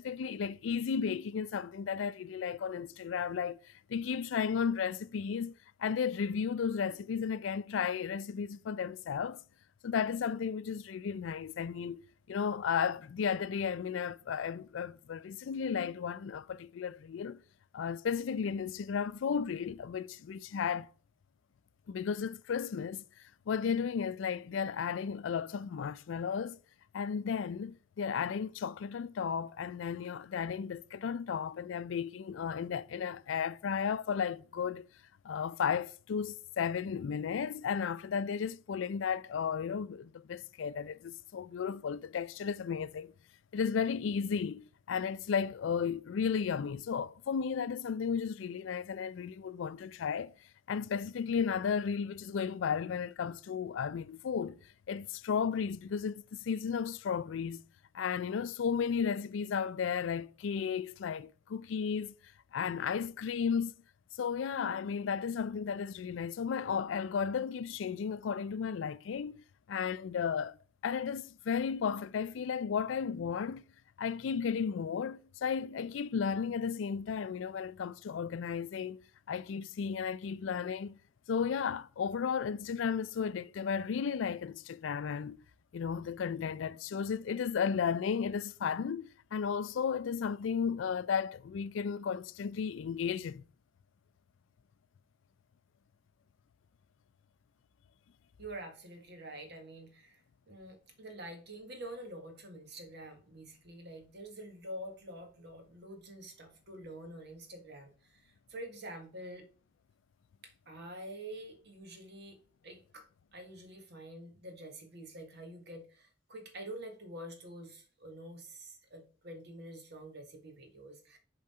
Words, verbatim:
Basically, like easy baking is something that I really like on Instagram. Like they keep trying on recipes and they review those recipes and again try recipes for themselves. So that is something which is really nice. I mean, you know, uh, the other day, I mean, I've, I've, I've recently liked one uh, particular reel, uh, specifically an Instagram food reel, which which had, because it's Christmas, what they're doing is like they're adding a lots of marshmallows, and then they're adding chocolate on top, and then you're they're adding biscuit on top, and they're baking uh, in the in an air fryer for like good uh, five to seven minutes, and after that they're just pulling that uh, you know the biscuit, and it is so beautiful. The texture is amazing. It is very easy. And it's like uh, really yummy. So for me, that is something which is really nice, and I really would want to try. And specifically another reel which is going viral when it comes to, I mean, food, it's strawberries, because it's the season of strawberries. And you know, so many recipes out there, like cakes, like cookies and ice creams. So yeah, I mean, that is something that is really nice. So my al- algorithm keeps changing according to my liking. And uh, and it is very perfect. I feel like what I want, I keep getting more. So I, I keep learning at the same time, you know, when it comes to organizing. I keep seeing and I keep learning. So yeah, overall Instagram is so addictive. I really like Instagram, and you know the content that shows it. It is a learning. It is fun, and also it is something uh, that we can constantly engage in. You are absolutely right. I mean, mm, the liking, we learn a lot from Instagram, basically. Like, there's a lot, lot, lot, loads and stuff to learn on Instagram. For example, I usually like I usually find the recipes like how you get quick. I don't like to watch those you know s- uh, twenty minutes long recipe videos.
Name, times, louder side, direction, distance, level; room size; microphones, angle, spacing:
voice 1, 0.0-3.6 3.9-5.5 5.8-9.4 9.8-12.0 12.3-17.4 17.7-20.9 21.9-23.0 23.5-26.6 26.9-34.8 35.2-43.1 43.5-50.3 50.7-54.6 54.9-57.6 57.9-62.1 62.5-63.7 64.2-70.6 70.8-73.6 74.0-79.0 79.3-81.0 81.3-85.4 85.7-93.4, left 6 dB, 80° left, 0.4 m, -34 dB
voice 2, 98.4-100.2 100.5-109.5 110.4-112.4 112.6-121.2, right 1 dB, 60° right, 1.6 m, -47 dB
7.1 x 3.8 x 4.3 m
head